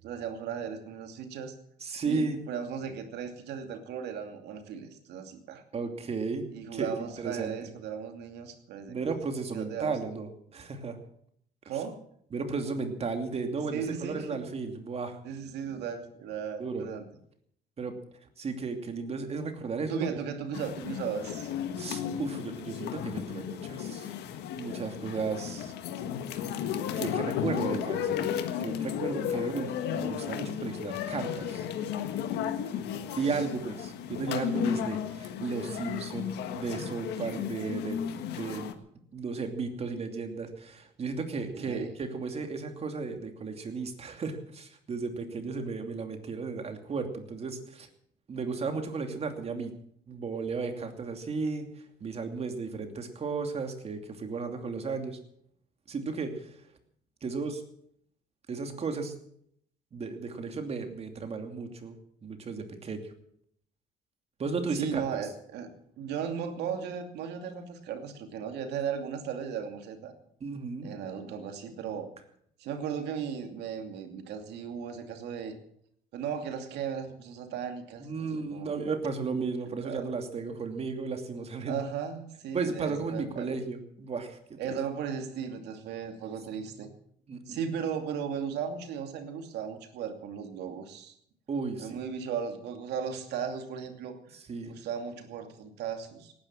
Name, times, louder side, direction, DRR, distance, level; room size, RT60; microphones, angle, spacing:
voice 1, 0.0-1.5 2.0-5.6 6.5-9.1 9.5-10.0 11.7-12.0 13.7-14.4 15.2-17.0 19.9-21.5 32.9-33.5 41.5-41.9 64.7-70.1 70.8-72.1 72.6-75.6 76.1-78.8 79.8-80.0 81.7-83.5 84.6-86.9 87.5-91.1 91.8-94.2 94.6-96.3, right 7 dB, 80° right, 6 dB, 2.6 m, -36 dB
voice 2, 1.8-2.4 5.7-6.9 7.2-7.7 8.9-11.0 11.7-11.8 12.3-15.2 16.6-16.9 17.8-18.0 18.4-20.1 21.8-24.2 24.6-25.7 27.0-31.7 33.2-38.7 39.1-47.9 48.3-49.7 50.1-55.2 55.9-56.6 57.2-57.6 58.5-59.1 59.9-62.0 62.2-63.1 64.4-65.3 70.4-70.9 78.0-81.8 82.5-84.7 87.3-87.6 91.5-92.0 94.3-94.7, right 4 dB, 35° right, 6 dB, 2.7 m, -34 dB
sound 1, 20.5-38.7, left 9 dB, 80° left, 1.6 m, -34 dB
18.0 x 10.5 x 7.4 m, 0.69 s
cardioid pair, 110°, 17 cm